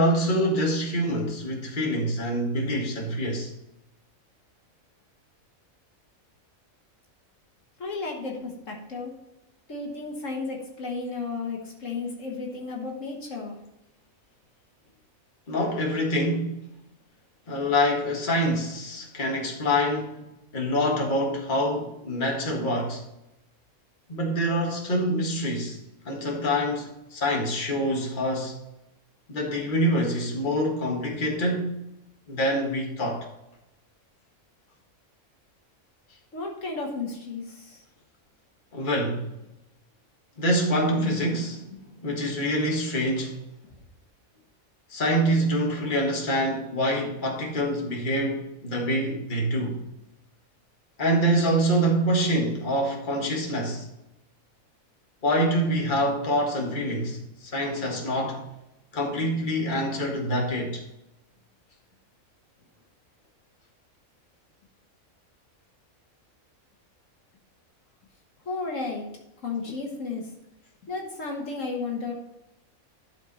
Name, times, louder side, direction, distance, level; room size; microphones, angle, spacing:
voice 1, 0.0-3.5 15.5-16.7 17.5-20.2 20.5-23.0 24.1-25.8 26.1-28.6 29.3-31.7 32.3-33.3 38.7-39.3 40.4-43.4 44.9-49.8 51.0-53.9 55.2-58.4 58.9-60.8, equal, 35° left, 1.7 m, -26 dB
voice 2, 7.8-9.1 9.7-13.6 36.3-37.8 41.7-41.8 68.5-69.1 69.4-70.3 70.9-72.1, left 3 dB, 65° left, 1.8 m, -33 dB
12.0 x 5.3 x 4.2 m
omnidirectional pair, 1.5 m